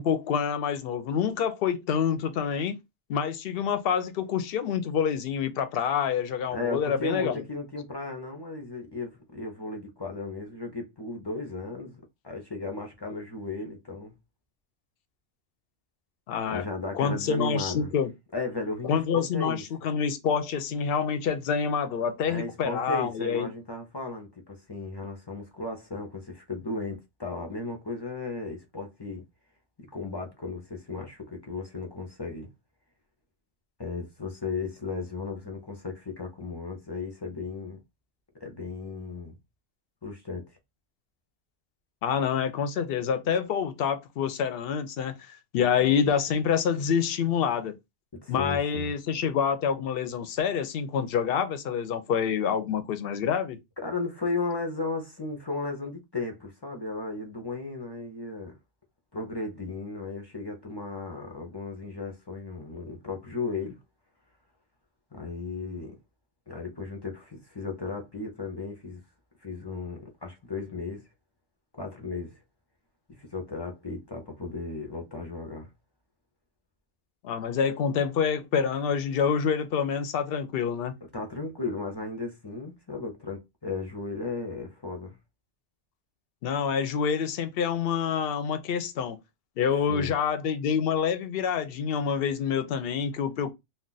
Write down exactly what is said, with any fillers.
um pouco quando era mais novo. Nunca foi tanto também, mas tive uma fase que eu curtia muito o vôleizinho, ir pra praia, jogar um é, vôlei, era bem legal. Aqui não tinha praia não, mas ia, ia vôlei de quadra mesmo. Joguei por dois anos, aí cheguei a machucar meu joelho, então... Ah, quando você machuca, é, velho, quando você machuca é no esporte assim, realmente é desanimador, até é, recuperar. É isso, e aí... a gente tava falando, tipo assim, em relação à musculação, quando você fica doente e tal, a mesma coisa é esporte de combate, quando você se machuca, que você não consegue, é, se você se lesiona, você não consegue ficar como antes, aí isso é bem, é bem frustrante. Ah, não, é com certeza, até voltar pro que você era antes, né? E aí dá sempre essa desestimulada. Sim, Mas sim. Você chegou a ter alguma lesão séria, assim, quando jogava? Essa lesão foi alguma coisa mais grave? Cara, não foi uma lesão assim, foi uma lesão de tempo, sabe? Ela ia doendo, aí ia progredindo, aí eu cheguei a tomar algumas injeções no, no próprio joelho. Aí, aí depois de um tempo fiz fisioterapia também, fiz, fiz um, acho que dois meses, quatro meses. de fisioterapia e tal, pra poder voltar a jogar. Ah, mas aí com o tempo foi recuperando, hoje em dia o joelho pelo menos tá tranquilo, né? Tá tranquilo, mas ainda assim, sei lá, tran- é, joelho é, é foda. Não, é joelho sempre é uma, uma questão. Eu Sim. já dei, dei uma leve viradinha uma vez no meu também, que eu, eu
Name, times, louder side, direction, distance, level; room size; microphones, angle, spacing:
voice 1, 0.0-2.8 3.1-7.4 16.3-16.6 16.9-18.1 18.8-23.5 42.0-47.7 48.3-53.6 77.2-80.9 86.4-89.2 89.6-93.5, left 7 dB, 65° left, 0.7 m, -27 dB
voice 2, 6.5-14.1 16.5-17.9 18.3-19.6 22.2-29.2 29.9-32.5 33.8-37.8 38.4-39.3 40.0-40.4 48.2-48.9 53.8-58.5 59.1-63.8 65.1-65.9 66.5-69.0 69.4-71.0 71.7-72.4 73.2-75.7 81.1-85.2 89.9-90.1, left 3 dB, 30° left, 0.5 m, -35 dB
2.4 x 2.2 x 3.8 m
omnidirectional pair, 1.2 m